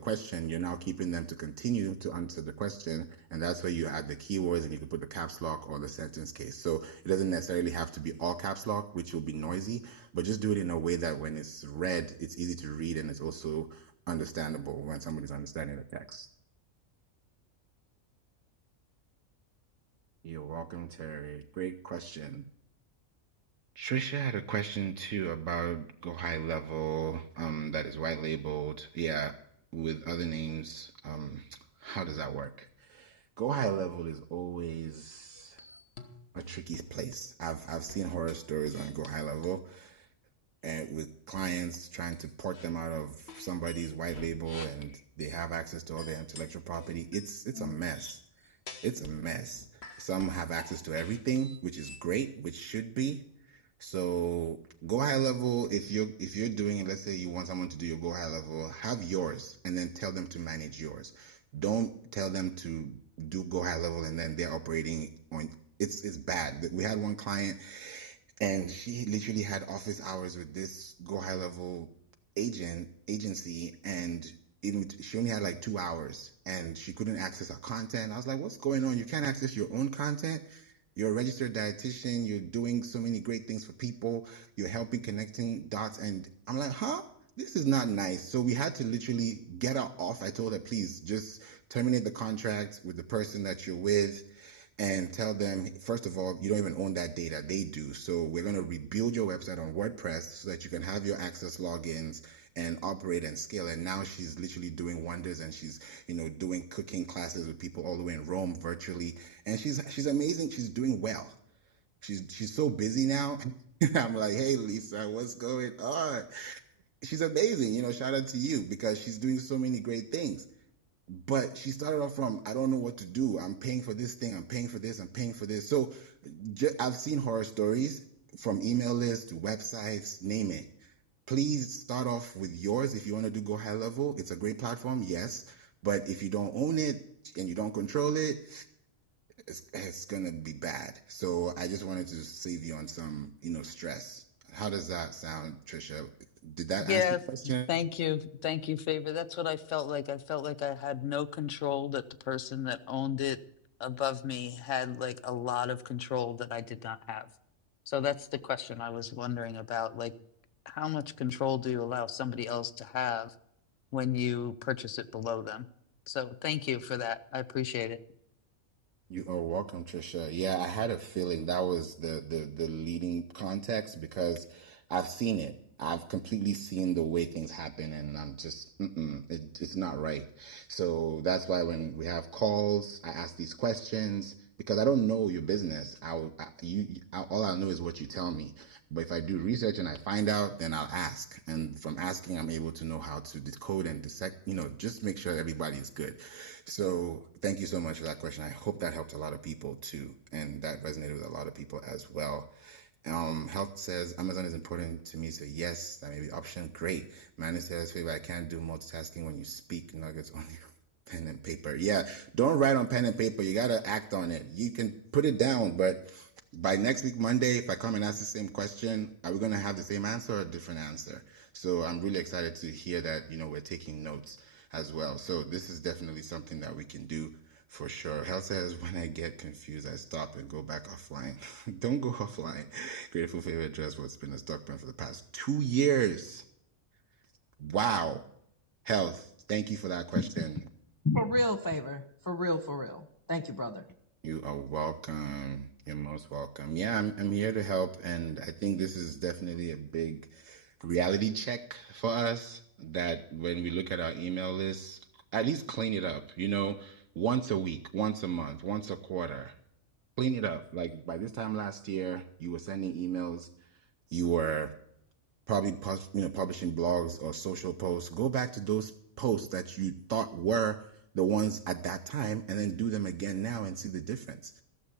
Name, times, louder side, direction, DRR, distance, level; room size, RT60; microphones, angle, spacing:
voice 1, 0.0-16.3 20.2-22.5 23.8-29.4 29.7-35.6 36.3-40.1 40.6-48.2 48.8-49.7 50.0-53.2 53.5-65.5 65.8-71.9 72.4-74.3 74.6-87.0 87.4-111.3 112.0-113.5 113.8-116.6 117.0-120.4 121.1-128.0 128.3-130.9 131.3-137.0 137.2-138.7 139.5-146.1 146.4-147.7 169.1-184.3 184.7-210.7 211.1-236.4 237.6-238.2 238.8-240.6 244.2-255.1 255.3-259.6 260.2-263.5 264.1-264.7 265.5-274.6, right 9 dB, 70° right, 6 dB, 1.0 m, -33 dB
sound 1, 35.3-37.1 37.5-39.6 40.7-40.8 41.3-41.8 42.1-42.7 43.3-45.5 46.0-49.2 49.5-52.0, left 4 dB, 50° left, 1.5 m, -48 dB
voice 2, 146.8-147.2 147.4-153.4 153.8-157.3 157.9-160.1 160.7-163.3 163.9-165.7 166.1-168.0, left 9 dB, 70° left, 15 dB, 1.0 m, -33 dB
voice 3, 241.0-243.8, left 1 dB, 30° left, 7 dB, 0.4 m, -31 dB
15.0 x 7.1 x 8.2 m, 0.71 s
omnidirectional pair, 1.4 m